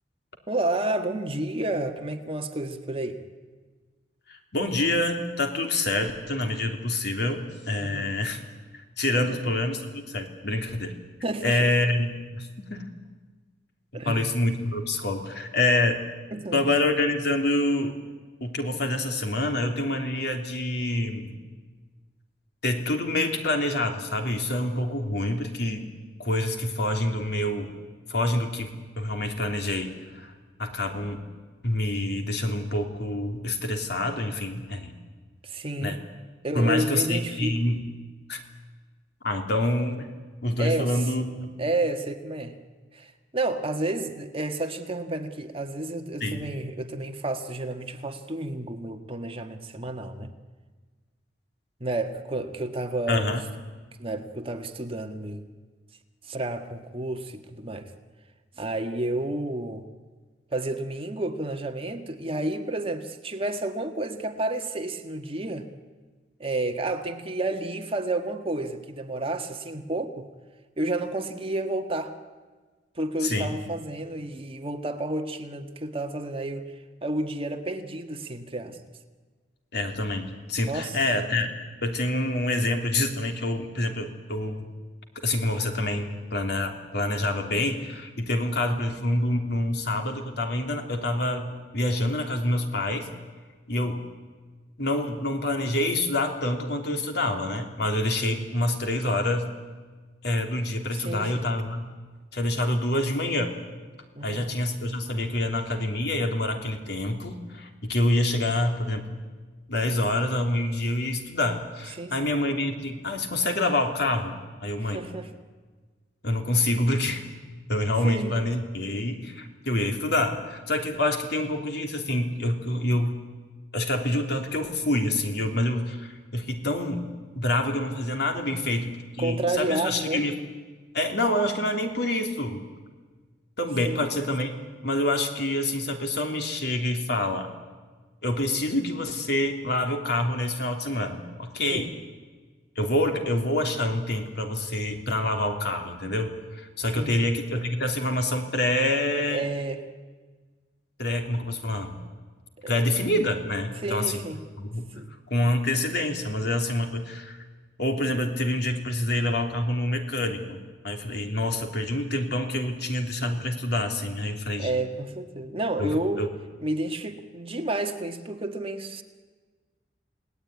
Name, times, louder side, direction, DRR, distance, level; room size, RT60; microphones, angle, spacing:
voice 1, 0.5-3.2 7.8-8.2 11.2-11.7 13.9-14.3 16.3-16.8 35.4-36.0 36.4-37.6 40.6-41.1 41.6-42.6 42.9-50.3 51.8-53.3 54.0-55.4 56.3-57.9 58.6-59.8 60.5-65.7 66.4-70.3 70.8-72.1 73.0-76.7 77.0-78.8 80.7-81.0 100.9-101.5 104.2-104.5 112.0-112.3 114.8-115.3 118.0-118.3 129.2-130.2 133.8-134.0 141.7-141.9 146.9-147.3 149.3-149.9 152.6-152.7 153.8-154.4 154.9-155.1 164.6-166.3 166.6-169.0, right 2 dB, 30° right, 6 dB, 1.7 m, -30 dB
voice 2, 4.3-8.4 9.0-10.9 11.4-12.9 14.0-16.0 16.5-17.9 18.4-21.3 22.6-25.8 26.2-27.7 28.1-28.7 29.0-30.3 30.6-31.2 31.6-34.9 35.8-36.0 36.5-37.9 38.3-38.4 39.2-40.1 40.4-41.5 46.2-46.4 53.1-53.4 73.2-73.5 79.7-81.5 81.8-84.7 85.1-93.1 93.7-94.0 94.8-99.5 100.2-101.9 102.3-103.5 104.2-109.2 109.7-114.3 114.6-115.0 116.2-117.2 117.7-123.2 123.7-127.1 127.3-130.4 130.9-132.6 133.6-134.6 134.8-137.5 138.2-141.9 142.7-149.5 151.0-151.9 152.7-154.2 154.6-154.9 155.3-157.4 157.8-160.6 160.8-164.7 165.8-166.3, left 1 dB, 65° left, 4 dB, 3.2 m, -27 dB
29.0 x 18.5 x 9.6 m, 1.4 s
head